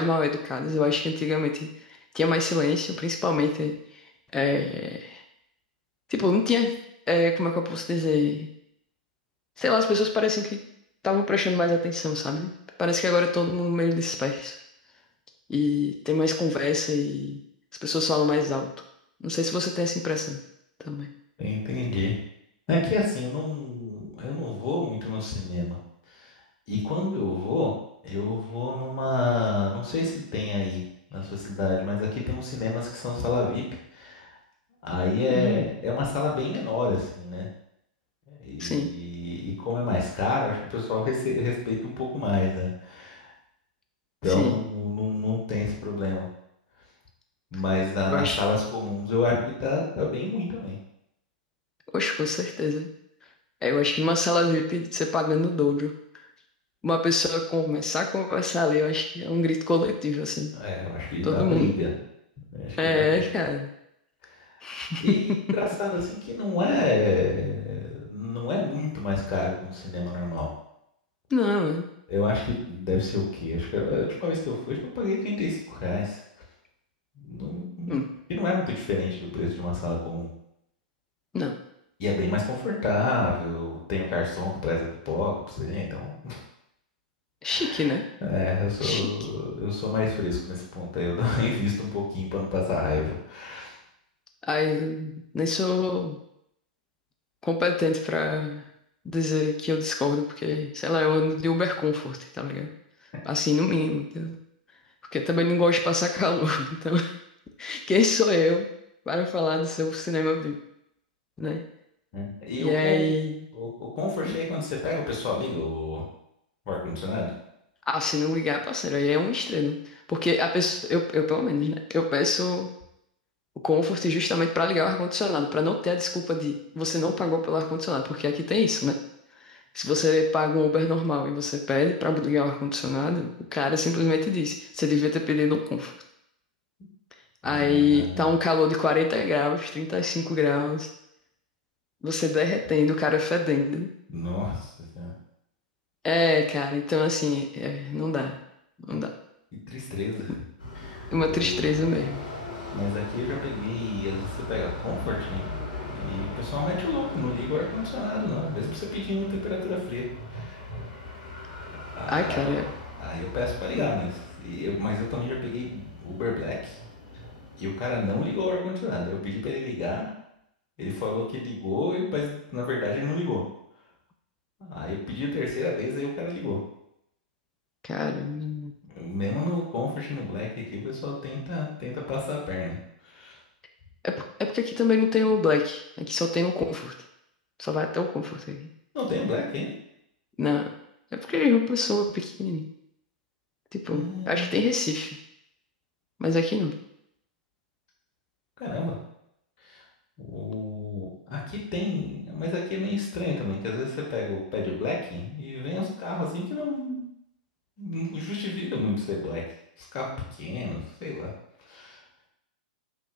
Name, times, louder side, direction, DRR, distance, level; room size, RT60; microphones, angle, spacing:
voice 1, 0.0-1.7 2.1-3.8 4.3-5.2 6.1-6.7 7.1-8.5 9.6-10.6 11.0-12.5 12.8-14.6 15.5-17.4 17.8-18.7 19.2-20.4 20.8-21.1 35.3-35.7 38.6-38.9 44.4-44.6 48.1-48.4 51.9-52.9 53.6-55.9 56.8-60.5 61.2-61.7 62.8-63.7 64.6-65.1 71.3-71.9 77.9-78.0 81.3-81.5 87.4-88.0 88.8-89.0 94.5-96.2 97.4-98.6 99.1-102.7 103.3-104.4 105.1-107.2 107.6-108.7 109.1-110.6 111.4-111.6 112.6-113.4 114.2-114.4 117.9-119.8 120.1-122.7 123.6-129.0 129.5-135.9 137.4-140.9 142.0-143.9 146.0-148.4 148.9-149.1 151.1-152.2 162.1-162.6 163.7-163.9 177.8-178.7 184.0-186.9 187.6-188.7 190.4-190.7 191.1-192.7 193.7-195.2 196.2-196.7, left 4 dB, 15° left, 4 dB, 0.3 m, -25 dB
voice 2, 21.4-22.1 22.7-25.8 26.2-26.3 26.7-27.7 28.0-30.8 31.1-33.6 33.9-34.3 34.8-37.5 38.3-43.3 44.2-46.3 47.5-50.8 60.5-61.9 62.5-63.4 65.0-70.5 72.1-76.2 77.2-78.0 78.3-80.3 82.0-86.4 87.5-93.8 112.1-113.1 113.5-116.0 116.7-117.3 137.4-138.3 144.1-145.1 148.9-149.0 149.7-150.4 150.7-151.9 152.7-155.4 155.9-160.1 160.3-160.6 161.7-162.5 163.0-166.8 167.6-170.1 170.8-173.4 174.6-176.6 178.9-182.8 183.1-183.3 188.9-189.7 193.9-194.5 198.6-198.9 199.7-199.8 200.3-207.0 207.8-209.4 209.9-210.1 210.4-211.3 211.7-212.0, left 3 dB, 40° left, -2 dB, 0.8 m, -29 dB
sound 1, 150.6-168.6, left 2 dB, 70° left, 0.9 m, -38 dB
2.9 x 2.6 x 2.4 m, 0.75 s
figure-of-eight pair, 100°, 5 cm